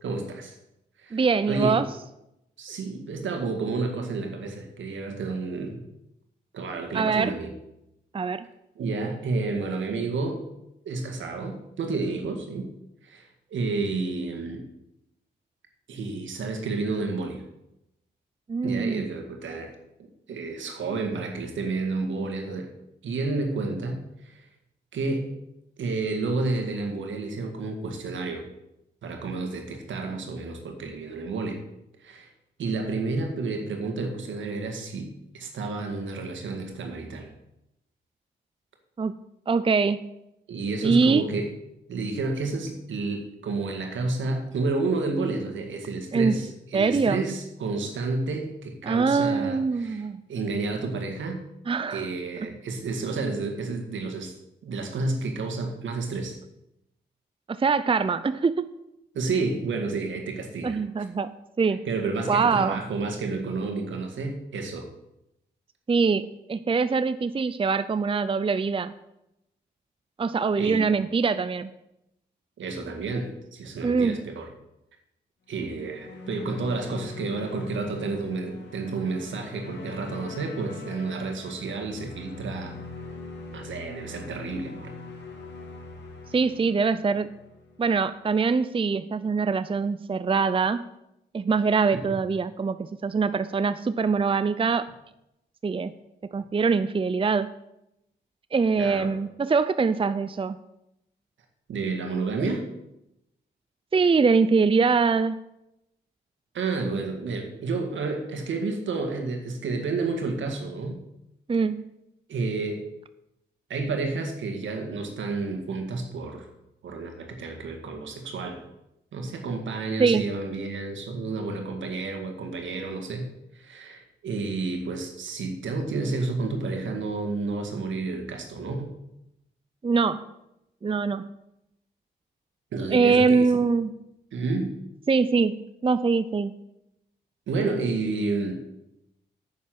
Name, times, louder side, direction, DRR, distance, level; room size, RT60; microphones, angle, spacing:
voice 1, 0.0-0.6 1.0-1.8 2.6-5.8 6.5-7.6 8.8-10.4 10.8-12.7 13.0-14.7 15.9-17.4 18.6-19.8 20.3-22.7 23.0-24.5 24.9-25.3 25.8-28.5 29.0-31.6 32.0-32.3 32.6-37.3 40.5-41.5 41.9-50.0 50.3-51.4 51.9-54.3 54.6-56.4 59.1-60.8 61.9-64.9 70.6-70.8 72.6-74.5 75.5-82.8 83.5-84.9 91.9-92.0 98.8-99.1 101.7-102.7 106.5-111.0 112.3-112.8 113.7-116.5 116.8-118.6 119.1-123.3 123.5-128.9 132.7-133.5 134.3-134.7 137.5-138.6, right 3 dB, 80° right, 3 dB, 1.9 m, -30 dB
voice 2, 1.1-1.9 6.9-7.3 8.1-8.5 18.5-19.1 39.0-39.1 39.5-40.1 40.8-41.2 46.1-46.3 46.7-47.2 48.8-50.2 51.7-52.1 57.5-58.7 60.6-61.8 62.3-62.8 65.9-68.9 70.2-71.7 73.8-74.2 86.3-87.3 87.8-90.8 91.3-94.9 95.6-95.9 96.3-97.5 98.5-100.6 103.9-105.4 111.5-111.8 120.0-120.2 129.8-130.2 130.8-131.3 132.9-133.9 135.1-136.5, right 5 dB, 30° right, 13 dB, 0.5 m, -23 dB
sound 1, 75.5-88.0, left 3 dB, 65° left, 2.3 m, -42 dB
9.9 x 7.2 x 6.0 m, 0.86 s
supercardioid pair, 50°, 19 cm